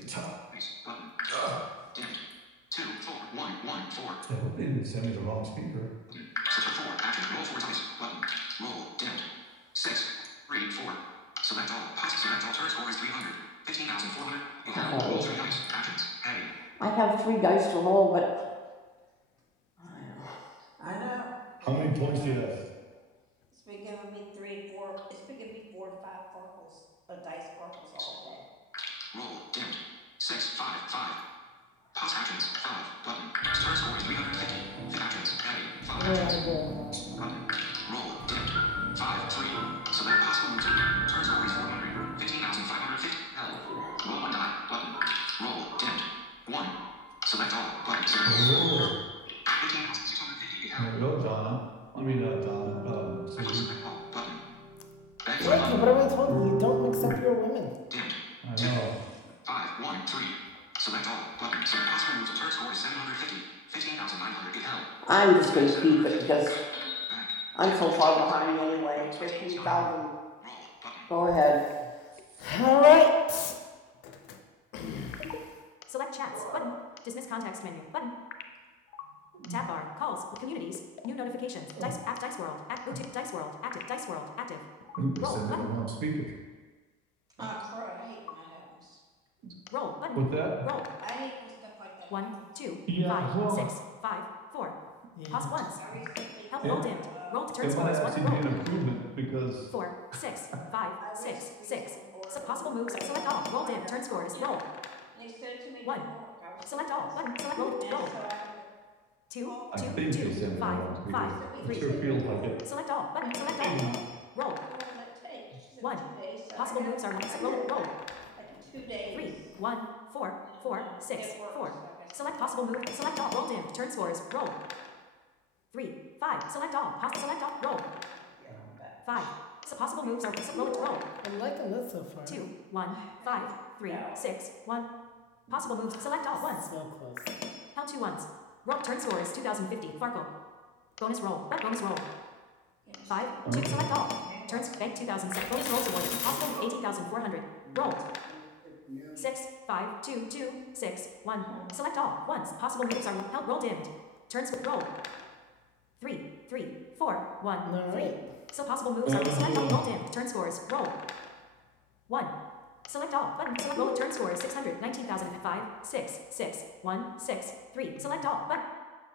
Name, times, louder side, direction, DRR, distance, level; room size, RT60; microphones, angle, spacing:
voice 1, 0.0-0.3 1.3-1.6 4.3-5.9 15.0-15.3 21.6-22.6 36.9-37.0 48.3-48.9 50.8-51.6 51.9-53.6 58.4-58.9 69.5-69.7 76.3-76.7 79.3-79.6 81.8-81.9 82.9-83.0 85.0-86.3 89.4-89.5 90.1-90.6 92.9-93.8 95.3-95.5 96.6-96.8 97.6-99.7 109.7-111.3 111.6-112.5 113.5-114.0 128.5-128.7 135.5-135.6 143.4-143.9 146.5-146.7 159.1-159.8 168.0-168.2, right 2 dB, 65° right, 1 dB, 0.7 m, -31 dB
voice 2, 0.5-1.4 1.9-2.2 2.7-4.2 6.1-9.3 9.7-10.0 10.5-11.0 11.4-13.4 13.6-14.4 14.7-18.5 19.8-20.5 28.0-28.1 28.7-29.8 30.2-31.2 31.9-34.6 34.9-36.4 37.2-38.5 38.9-39.6 39.8-46.1 46.5-46.7 47.2-48.9 49.3-50.9 53.4-54.4 55.2-55.7 57.9-58.2 58.6-58.7 59.4-60.3 60.7-63.4 63.7-70.1 70.4-71.6, left 2 dB, 15° left, 0 dB, 0.4 m, -30 dB
voice 3, 20.6-21.3 21.6-22.4 23.5-28.4 42.9-43.0 58.6-59.2 79.0-79.2 81.0-81.1 87.4-89.0 91.0-92.5 95.8-97.6 98.3-98.7 101.0-104.5 105.1-107.2 107.8-108.6 109.4-110.0 110.2-110.4 111.2-112.7 113.2-114.0 114.6-117.9 118.3-119.5 120.4-122.8 124.0-124.1 128.4-129.3 130.7-131.0 132.6-133.4 133.9-134.2 142.8-143.4 144.2-145.1 146.0-146.4 147.6-148.0 148.3-149.5 151.4-151.7, right 1 dB, 20° right, -2 dB, 0.9 m, -44 dB
sound 1, 33.4-43.0, right 1 dB, 85° right, 1.1 m, -40 dB
voice 4, 36.0-36.7 55.4-57.7 72.4-73.6 74.0-74.4 74.7-75.5 75.9-76.3 76.6-76.7 77.1-78.1 79.5-84.6 85.2-85.7 89.7-90.2 90.6-90.8 92.1-92.3 92.6-92.8 93.1-93.3 94.0-94.2 94.5-94.7 95.2-95.7 96.2-96.3 96.7-97.0 97.3-98.4 99.7-99.9 100.2-100.3 100.7-100.9 101.2-101.3 101.7-101.8 102.5-104.6 104.9-105.0 105.8-106.0 106.7-108.1 109.3-109.5 109.8-110.3 110.6-110.8 111.1-111.3 111.7-111.8 112.7-114.1 114.4-114.6 114.9-115.0 115.8-116.0 116.6-117.9 118.1-118.3 119.1-119.3 119.6-119.8 120.1-120.3 120.6-120.8 121.1-121.2 121.6-121.7 122.1-124.9 125.7-125.9 126.2-128.3 129.1-129.3 129.7-133.0 133.3-133.5 133.8-134.3 134.7-134.9 135.5-138.2 138.7-140.3 141.0-142.2 143.1-143.3 143.5-147.4 147.7-148.3 149.2-149.3 149.7-151.4 151.8-153.9 154.3-154.8 156.0-156.2 156.5-156.7 157.0-158.1 158.7-161.3 162.1-162.3 162.9-168.6, left 6 dB, 80° left, 6 dB, 0.5 m, -31 dB
sound 2, 37.7-42.4 43.6-45.3 45.7-46.3 46.7-47.1 47.7-48.2 52.0-55.1 55.4-57.1, equal, 45° right, 1.4 m, -33 dB
5.6 x 2.8 x 2.7 m, 1.4 s
cardioid pair, 120°, 18 cm